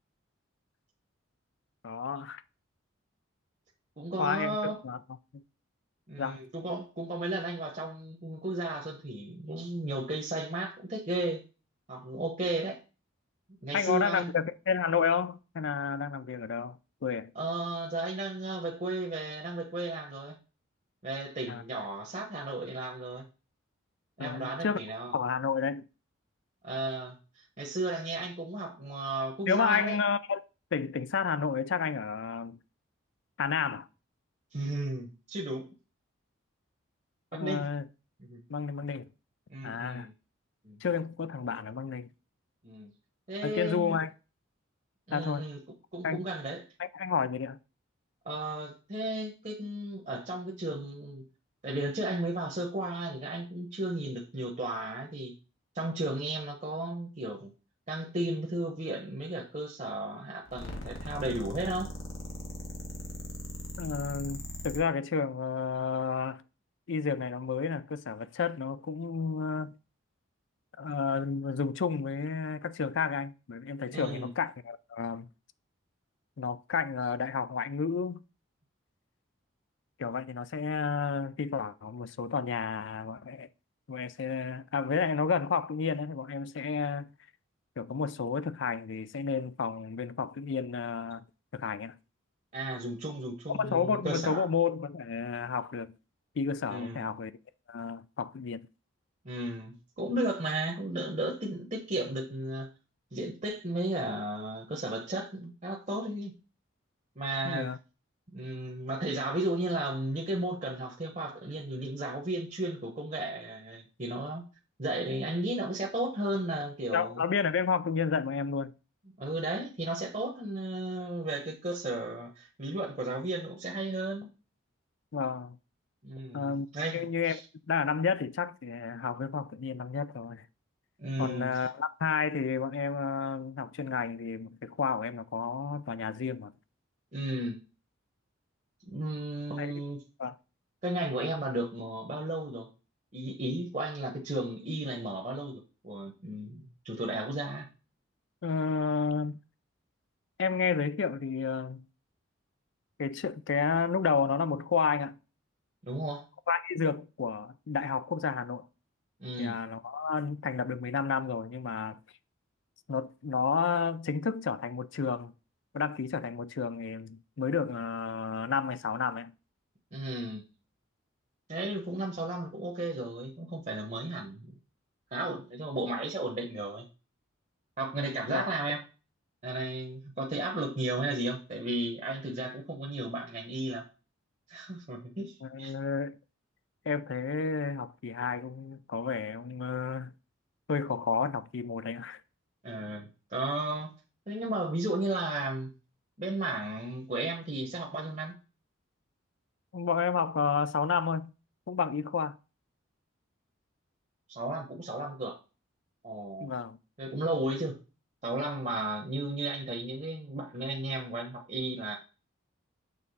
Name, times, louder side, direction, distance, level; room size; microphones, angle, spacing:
voice 1, 1.8-2.4 4.2-5.0 5.3-5.4 6.2-6.4 13.7-17.3 21.5-21.6 24.2-24.8 25.1-25.8 29.5-30.4 30.7-32.6 33.4-33.9 37.3-37.9 38.5-39.1 39.6-40.1 40.8-42.1 43.4-44.1 45.1-45.4 46.0-46.3 46.8-47.6 63.8-66.4 66.9-69.7 70.8-75.3 76.4-78.2 80.0-83.5 83.9-87.1 87.8-91.2 91.5-92.0 93.5-95.9 96.4-97.3 97.7-98.7 107.4-107.8 116.9-118.7 125.1-125.6 126.3-126.7 126.9-127.4 127.7-130.4 131.2-136.5 139.6-139.7 140.2-140.3 148.4-149.4 150.4-151.9 153.0-155.2 156.5-158.7 159.4-162.0 162.9-165.3 165.7-169.3 178.3-178.4 185.4-186.2 186.9-190.1 190.7-192.2 199.7-201.3 201.7-202.4 206.4-206.8, left 6 dB, 65° left, 0.4 m, -31 dB
voice 2, 4.0-4.8 6.1-11.4 11.9-12.8 13.6-14.3 17.3-20.4 21.0-23.2 24.2-25.1 26.6-27.2 27.6-30.0 34.5-35.7 37.3-37.6 38.2-38.4 39.5-40.1 40.6-40.8 42.6-42.9 43.3-44.0 45.1-45.6 45.9-46.6 48.2-51.2 51.6-55.3 55.7-57.5 57.9-61.9 73.9-74.3 92.5-94.5 96.7-97.1 99.2-102.7 103.1-106.3 107.2-107.7 108.3-114.4 114.8-117.2 119.2-124.3 126.0-127.0 127.3-127.4 131.0-131.7 137.1-137.6 138.9-140.0 140.8-142.7 143.1-147.6 155.8-156.2 159.2-159.6 169.9-170.4 171.5-174.5 175.1-176.8 177.8-178.8 179.4-183.8 184.5-185.7 192.6-193.9 194.3-195.7 196.2-198.3 204.3-205.4 206.0-206.5 207.0-207.8 208.2-212.0, right 1 dB, 35° right, 1.0 m, -34 dB
sound 1, 60.5-64.8, left 1 dB, 85° left, 1.6 m, -40 dB
6.6 x 3.6 x 5.4 m
head